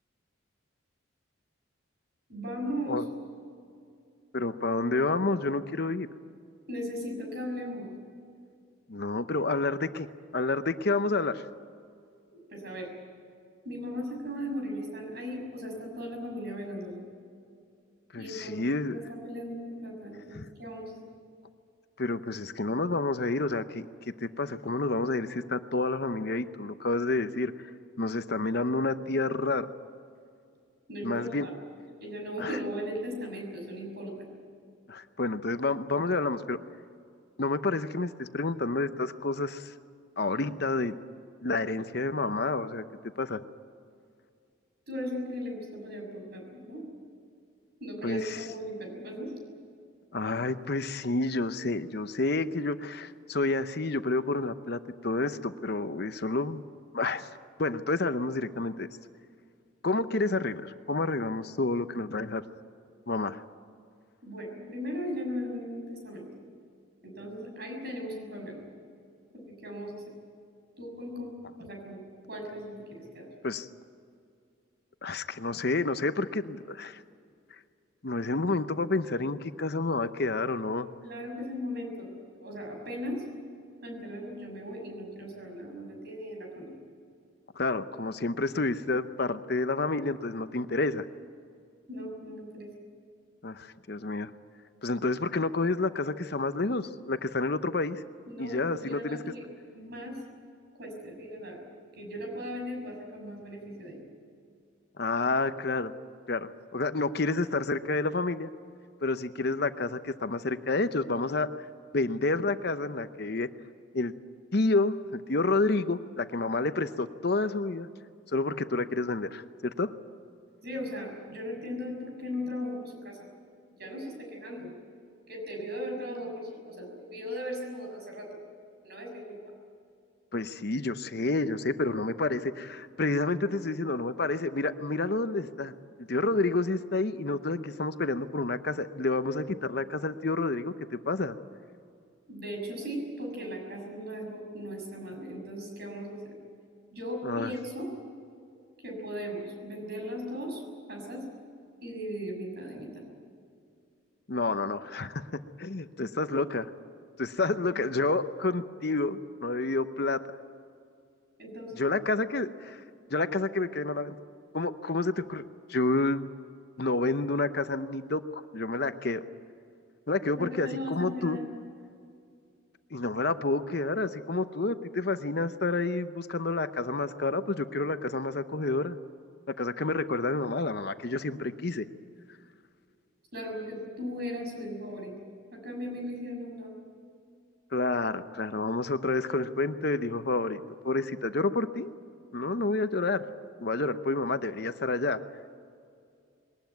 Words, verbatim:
Gua- Pero ¿para dónde vamos? Yo no quiero ir. No, pero ¿hablar de qué? ¿Hablar de qué vamos a hablar? Pues sí, es- pero pues es que no nos vamos a ir. O sea, ¿qué, qué te pasa? ¿Cómo nos vamos a ir si está toda la familia ahí? Tú lo acabas de decir. Nos está mirando una tía rara. Más bien, bueno, entonces va- vamos y hablamos, pero no me parece que me estés preguntando de estas cosas ahorita de la herencia de mamá. O sea, ¿qué te pasa? Pues, ay, pues sí, yo sé, yo sé que yo soy así, yo peleo por la plata y todo esto, pero es solo... ay, bueno, entonces hablemos directamente de esto. ¿Cómo quieres arreglar? ¿Cómo arreglamos todo lo que nos va a dejar mamá? Pues es que no sé, no sé, porque no es el momento para pensar en qué casa me va a quedar o no. Claro, como siempre estuviste parte de la familia, entonces no te interesa. Ay, Dios mío. Pues entonces, ¿por qué no coges la casa que está más lejos? La que está en el otro país. Y ya, así no tienes que estar. Ah, claro, claro. O sea, no quieres estar cerca de la familia, pero sí quieres la casa que está más cerca de ellos. Vamos a vender la casa en la que vive el tío, el tío Rodrigo, la que mamá le prestó toda su vida, solo porque tú la quieres vender, ¿cierto? Pues sí, yo sé, yo sé, pero no me parece. Precisamente te estoy diciendo, no me parece. Mira, míralo dónde está. El tío Rodrigo sí está ahí y nosotros aquí estamos peleando por una casa. ¿Le vamos a quitar la casa al tío Rodrigo? ¿Qué te pasa? Ay, no, no, no. Tú estás loca. Tú estás loca. Yo contigo no he vivido plata. Yo la casa que, yo la casa que me quedé no la vendo. ¿Cómo, cómo se te ocurre? Yo no vendo una casa ni loco. Yo me la quedo. Me la quedo porque así como tú, y no me la puedo quedar, así como tú, a ti te fascina estar ahí buscando la casa más cara, pues yo quiero la casa más acogedora. La casa que me recuerda a mi mamá, la mamá que yo siempre quise. Claro, claro, vamos otra vez con el cuento del hijo favorito. Pobrecita, ¿lloro por ti? No, no voy a llorar. Voy a llorar por mi mamá, debería estar allá.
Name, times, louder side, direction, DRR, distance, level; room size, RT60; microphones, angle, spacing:
voice 1, 2.3-3.0 6.7-7.9 12.3-12.9 13.6-17.0 18.2-21.1 30.9-31.6 32.0-34.3 44.9-46.8 47.8-49.3 64.2-66.3 67.0-68.6 69.3-70.0 70.8-71.3 71.6-72.0 72.3-73.3 81.0-83.2 83.8-86.7 91.9-92.7 98.3-100.2 100.7-101.6 101.9-104.0 120.6-123.2 123.8-124.7 125.3-128.3 128.8-129.4 142.3-146.2 146.9-147.9 148.8-150.6 150.9-151.2 151.8-153.0 157.7-157.8 161.4-161.7 170.4-171.4 183.3-185.1 185.5-186.7, equal, 50° right, 2 dB, 6.3 m, -37 dB
voice 2, 4.3-6.1 8.9-10.1 10.3-11.5 18.1-19.0 20.3-20.5 22.0-23.9 24.2-27.7 28.0-29.7 31.0-31.5 32.4-32.6 34.9-36.6 37.4-39.7 40.2-40.9 41.4-42.8 43.2-43.4 48.0-48.4 50.1-56.6 56.9-57.3 57.6-58.9 59.8-62.4 63.1-63.4 73.4-73.7 75.0-77.0 78.0-80.9 87.6-91.1 93.4-94.3 94.8-98.0 98.4-99.2 105.0-105.9 106.3-108.5 109.0-111.5 111.9-113.5 113.9-114.1 114.5-117.9 118.3-119.9 130.3-135.7 136.1-141.4 147.2-147.5 154.3-156.7 157.2-160.2 161.8-162.8 163.1-164.2 164.5-165.4 165.7-166.3 166.8-169.2 170.1-171.4 172.9-179.0 179.6-181.8 187.7-191.9 192.3-193.2 193.6-195.2, left 3 dB, 50° left, 11 dB, 0.8 m, -29 dB
21.0 x 19.0 x 9.3 m, 2.3 s
head